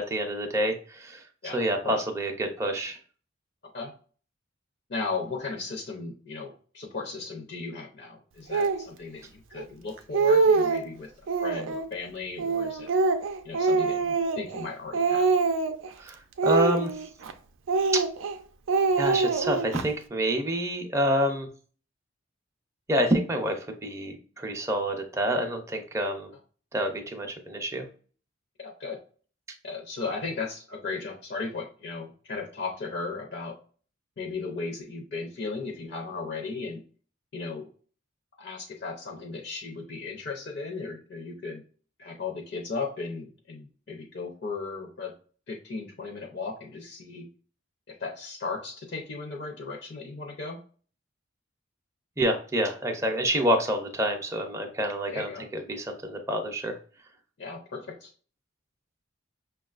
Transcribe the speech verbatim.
at the end of the day. So Yeah, yeah, of course. possibly a good push. Okay. Now, what kind of system, you know, support system do you have now? Is that something that you could look for, you know, maybe with a friend or family, or is it, you know, something that you think you might already have? Um, gosh, it's tough. I think maybe, um, yeah, I think my wife would be pretty solid at that. I don't think um that would be too much of an issue. Yeah, good. Yeah, so I think that's a great jump starting point. You know, kind of talk to her about maybe the ways that you've been feeling if you haven't already, and you know, ask if that's something that she would be interested in, or you know, you could pack all the kids up and and maybe go for a fifteen twenty minute walk and just see if that starts to take you in the right direction that you want to go. Yeah, yeah, exactly. And she walks all the time, so I'm I'm kind of like I There you don't go. think it would be something that bothers her. Yeah, perfect.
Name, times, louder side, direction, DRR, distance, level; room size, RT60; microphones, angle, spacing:
voice 1, 0.0-1.2 1.5-3.0 16.0-16.9 17.9-18.0 19.0-21.5 22.9-26.3 26.7-27.9 52.2-56.8, equal, 15° right, 3 dB, 0.5 m, -28 dB
voice 2, 1.4-2.0 3.7-3.9 4.9-11.1 11.4-12.9 13.4-15.3 28.6-29.0 29.6-33.6 34.2-36.8 37.3-37.7 38.4-41.6 42.0-45.1 45.5-47.3 47.9-50.6 55.1-55.5 57.4-58.1, left 4 dB, 60° left, 1 dB, 0.6 m, -36 dB
Speech, 8.5-8.8 9.6-9.7 10.0-10.9 11.3-11.9 12.4-14.7 14.9-15.9 16.4-17.3 17.7-18.4 18.7-19.8, right 4 dB, 80° right, 0.4 m, -24 dB
5.7 x 2.3 x 2.4 m, 0.42 s
head